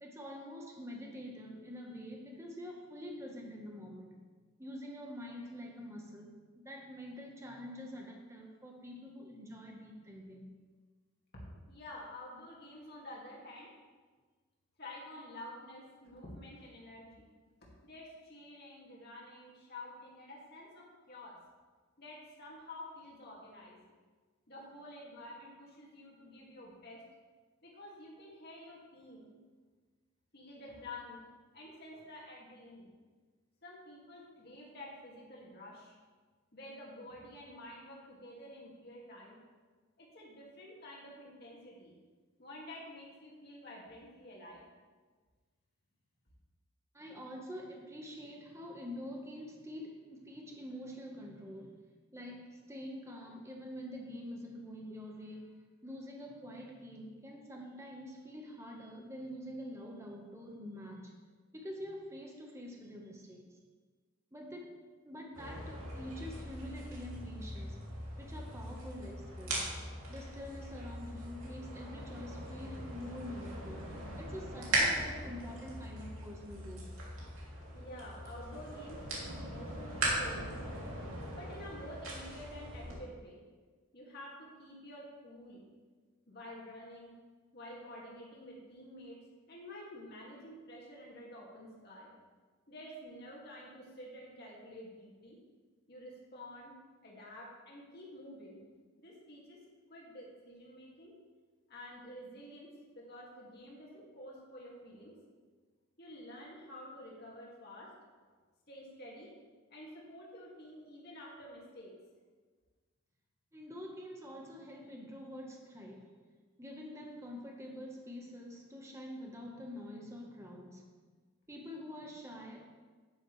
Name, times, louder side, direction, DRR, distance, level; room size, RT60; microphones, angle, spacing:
voice 1, 0.0-4.2 4.6-10.5 46.9-51.8 52.1-61.2 61.5-63.6 64.3-64.8 65.0-67.8 68.2-69.7 70.1-73.9 74.2-76.9 113.5-116.2 116.6-120.9 121.5-122.6, equal, 15° right, 0 dB, 1.2 m, -46 dB
voice 2, 11.3-13.7 14.8-17.3 17.8-21.4 22.0-23.7 24.5-27.0 27.6-29.3 30.3-31.3 31.5-32.9 33.6-36.0 36.5-39.4 40.0-41.9 42.4-44.6 77.2-77.3 77.7-80.7 81.3-83.4 83.9-85.6 86.3-87.2 87.5-89.2 89.5-92.1 92.7-95.4 95.9-96.7 97.0-98.6 99.0-99.6 99.9-101.1 101.7-105.1 106.0-108.3 108.7-109.3 109.7-111.9, left 1 dB, 50° left, -4 dB, 2.2 m, -50 dB
sound 1, 65.3-83.0, right 1 dB, 70° right, 2.7 m, -39 dB
9.7 x 9.4 x 3.3 m, 1.4 s
head